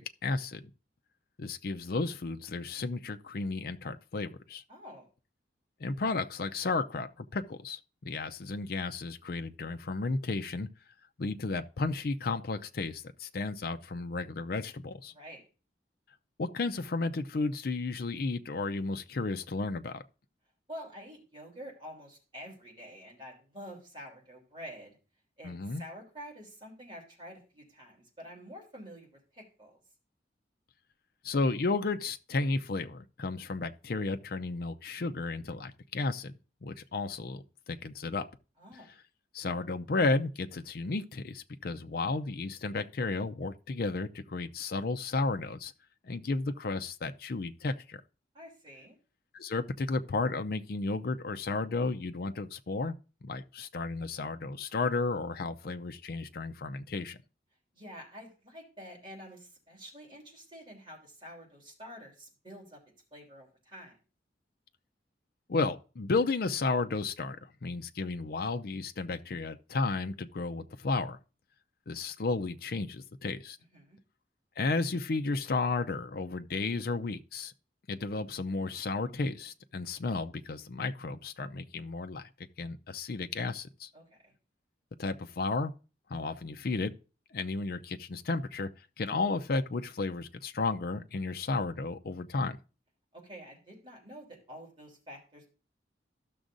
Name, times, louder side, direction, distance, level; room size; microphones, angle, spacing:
voice 1, 0.2-0.6 1.4-4.6 5.8-10.7 11.2-15.1 16.4-20.0 25.4-25.8 31.2-36.3 36.6-38.3 39.3-45.7 46.0-48.0 49.3-53.0 53.2-57.2 65.5-67.4 67.6-71.2 71.9-73.6 74.6-77.5 77.9-82.3 82.6-83.9 85.0-85.7 86.1-86.9 87.3-88.7 89.0-92.6, left 3 dB, 60° left, 0.5 m, -33 dB
voice 2, 4.7-5.1 15.1-15.4 20.7-25.0 25.4-29.1 29.3-29.8 38.6-38.9 48.3-49.0 57.7-62.8 63.1-64.0 73.7-74.0 83.9-84.3 93.1-95.5, equal, 30° right, 3.0 m, -48 dB
14.0 x 6.2 x 2.6 m
head